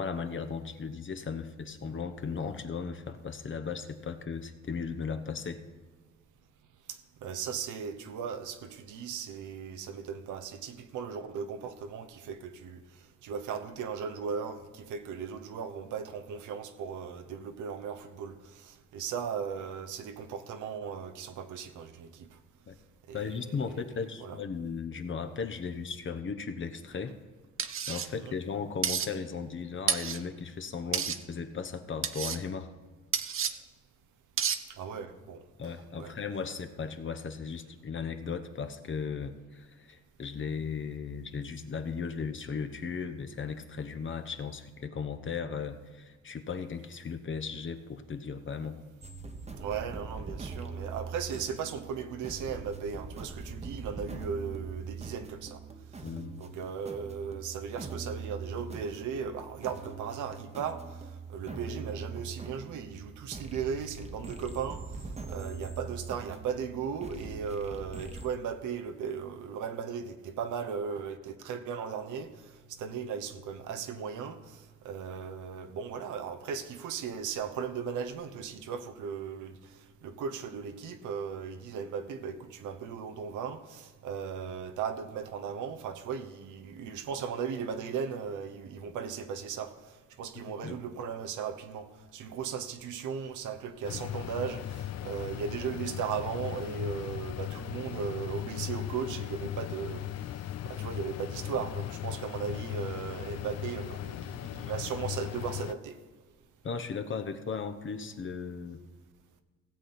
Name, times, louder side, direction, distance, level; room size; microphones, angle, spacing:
voice 1, 0.0-5.6 22.7-22.8 23.1-27.1 27.9-32.7 35.6-48.8 56.0-56.4 90.4-90.8 106.6-108.8, left 5 dB, 40° left, 1.0 m, -36 dB
voice 2, 6.9-12.8 13.2-22.3 23.1-24.4 28.2-28.3 34.7-35.4 36.0-36.1 49.5-55.6 56.4-64.8 65.3-89.7 90.2-100.1 100.6-106.0, right 6 dB, 80° right, 1.0 m, -37 dB
sound 1, 27.6-28.1 28.8-29.1 29.9-30.2 30.9-31.2 32.0-32.4 33.1-33.5 34.4-34.6, right 7 dB, 45° right, 0.7 m, -30 dB
sound 2, 49.0-68.3, right 4 dB, 20° right, 1.1 m, -42 dB
sound 3, 93.8-105.7, left 12 dB, 55° left, 0.4 m, -38 dB
16.5 x 7.6 x 4.3 m
cardioid pair, 90°, 30 cm